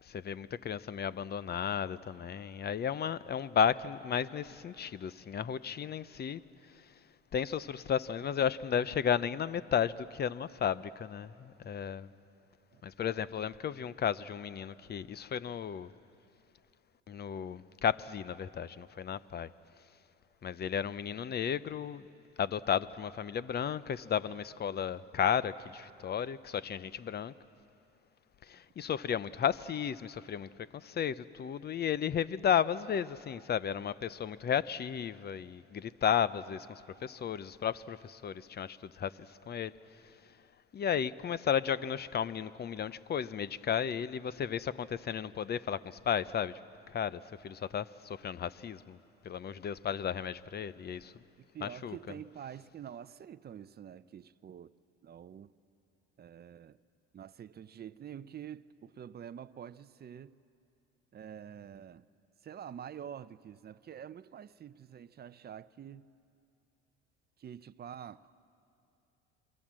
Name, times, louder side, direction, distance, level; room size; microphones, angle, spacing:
voice 1, 0.0-6.4 6.7-6.9 7.3-12.1 12.8-15.9 17.1-19.5 20.4-22.1 22.4-27.3 28.4-40.2 40.7-46.6 46.9-49.0 49.2-51.1 51.6-52.0, left 8 dB, 35° left, 0.7 m, -34 dB
voice 2, 51.4-54.8 55.0-55.5 56.2-56.8 57.1-60.4 61.1-62.1 62.4-66.1 67.4-68.5, right 9 dB, 35° right, 0.6 m, -47 dB
28.0 x 23.5 x 7.5 m
supercardioid pair, 95°, 30 cm